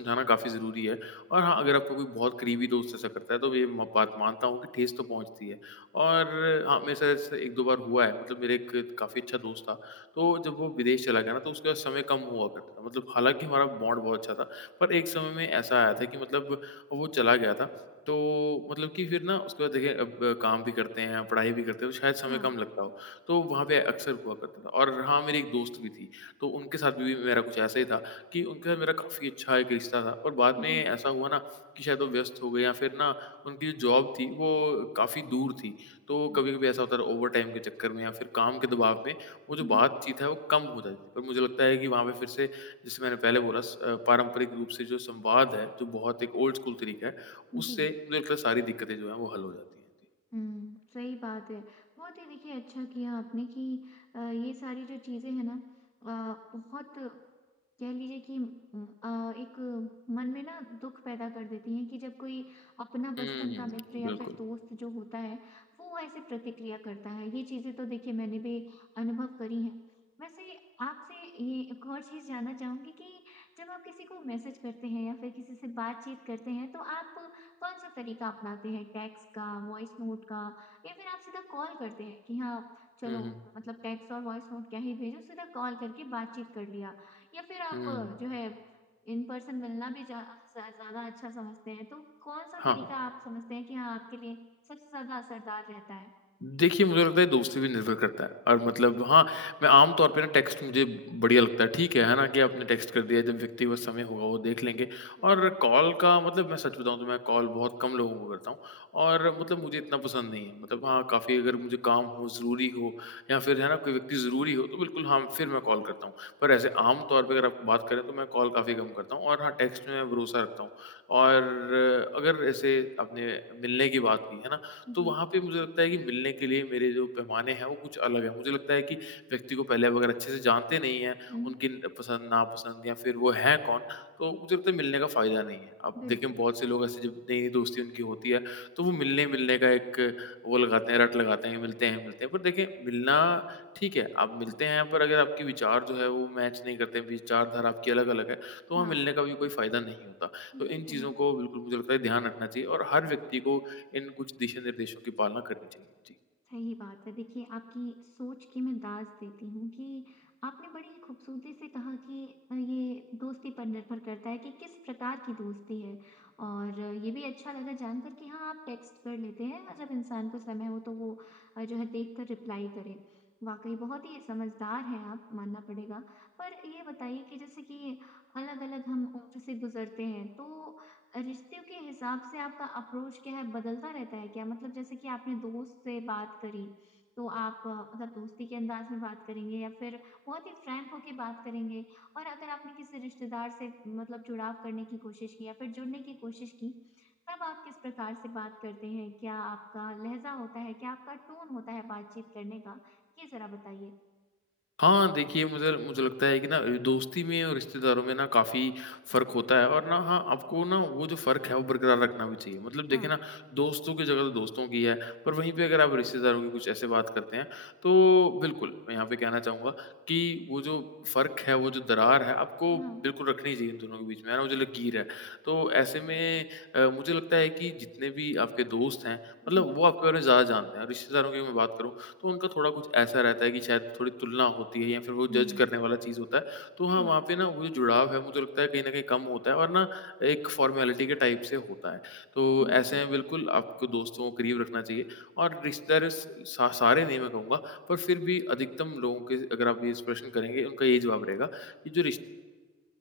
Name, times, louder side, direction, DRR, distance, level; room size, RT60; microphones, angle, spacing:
voice 1, 0.0-12.5 12.8-17.7 18.1-24.4 24.6-31.4 31.8-39.9 40.2-49.6 63.2-63.6 64.0-64.2 83.1-83.3 87.7-88.0 92.6-92.8 96.4-131.3 131.6-155.6 204.8-229.2 229.5-252.2, left 3 dB, 65° left, 11 dB, 1.1 m, -28 dB
voice 2, 47.5-47.9 50.3-55.7 56.0-57.2 57.8-69.7 70.2-88.6 89.0-94.4 94.7-96.1 105.2-105.5 124.9-125.2 131.3-131.6 135.9-136.4 148.7-149.0 150.5-151.2 156.5-203.9 212.9-213.1 222.7-223.0 229.4-229.7 235.3-235.7 236.9-237.2 242.6-243.0, left 1 dB, 15° left, 0 dB, 1.4 m, -40 dB
27.5 x 20.0 x 9.2 m, 1.4 s
head